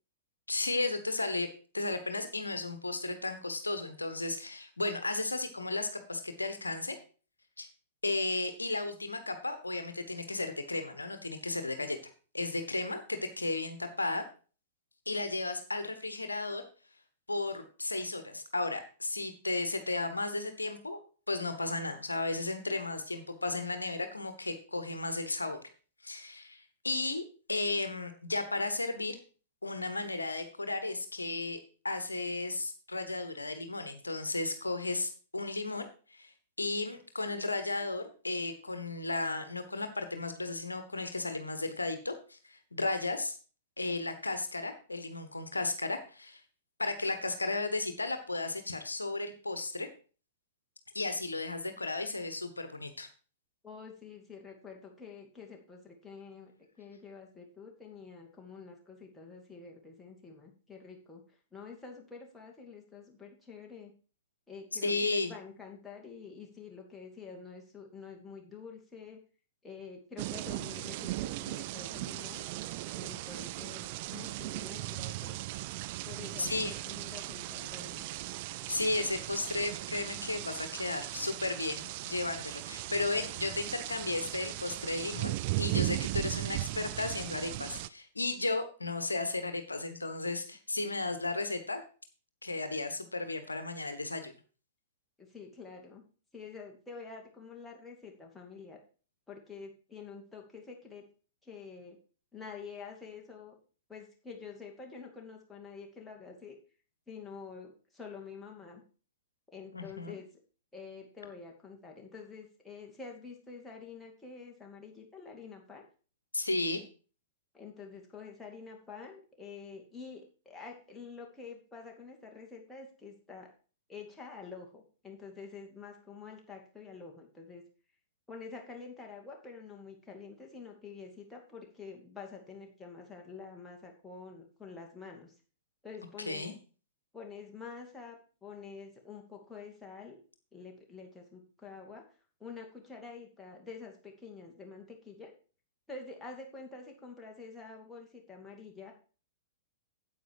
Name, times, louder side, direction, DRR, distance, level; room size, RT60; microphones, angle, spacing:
voice 1, 0.5-1.5 1.7-7.0 7.6-7.7 8.0-12.0 12.3-14.2 15.1-16.6 17.3-21.0 21.3-25.6 26.0-27.2 27.5-29.2 29.6-36.3 36.6-43.4 43.8-46.4 46.8-49.9 50.9-53.1 64.8-65.3 76.4-76.7 78.7-91.8 92.4-94.3 109.7-110.2 116.3-116.8 136.3-136.5, left 2 dB, 80° left, 9 dB, 1.2 m, -34 dB
voice 2, 53.6-56.5 56.8-63.9 64.5-69.2 69.6-72.5 72.9-73.9 74.1-75.4 76.1-78.0 95.2-96.0 96.3-98.8 99.3-101.0 101.4-102.0 102.3-103.5 103.9-106.6 107.1-108.8 109.5-110.3 110.7-115.8 117.5-123.5 123.9-127.6 128.3-135.3 135.8-136.4 137.1-140.2 140.5-142.0 142.4-145.3 145.9-148.9, left 5 dB, 10° left, -1 dB, 2.6 m, -48 dB
sound 1, 70.2-87.9, right 17 dB, 40° right, 0.5 m, -37 dB
9.2 x 8.3 x 4.8 m, 0.38 s
figure-of-eight pair, 105°, 0 cm